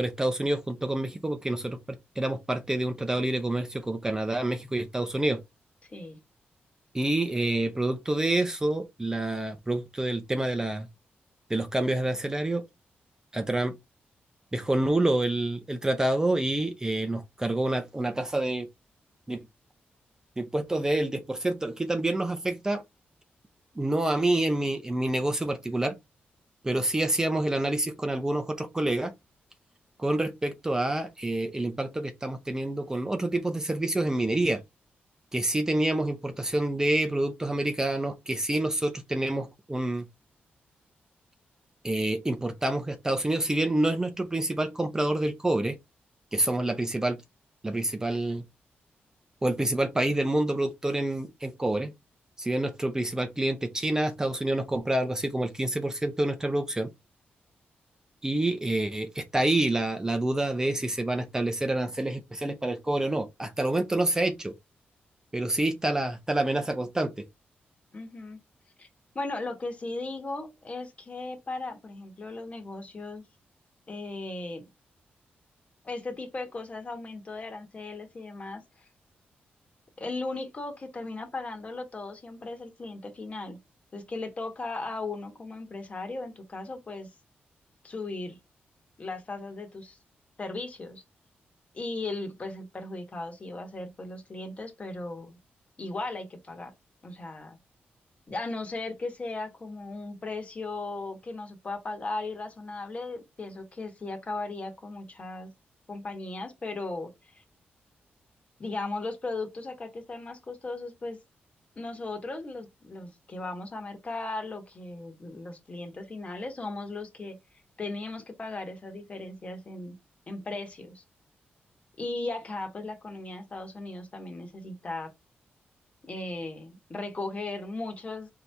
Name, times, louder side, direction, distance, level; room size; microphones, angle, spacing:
voice 1, 0.0-1.8 2.2-5.4 6.9-10.9 11.5-12.6 13.3-13.7 14.5-18.7 19.3-19.4 20.4-22.8 23.8-25.9 26.6-29.1 30.0-34.6 35.3-40.0 41.8-45.8 46.3-47.2 47.6-48.4 49.4-51.9 52.4-56.9 58.2-64.5 65.3-67.3, right 1 dB, 15° right, 0.7 m, -27 dB
voice 2, 5.9-6.2 67.9-68.4 68.8-68.9 69.1-73.2 73.9-74.6 75.8-78.9 80.0-83.6 83.9-87.1 87.8-88.4 89.0-90.0 90.4-91.0 91.7-95.4 95.8-96.7 97.0-97.6 98.3-105.5 105.9-107.4 108.6-111.2 111.8-117.4 117.8-119.9 120.3-121.0 122.0-125.1 126.0-128.3, left 2 dB, 35° left, 1.3 m, -37 dB
4.0 x 2.9 x 3.4 m
cardioid pair, 100°, 4 cm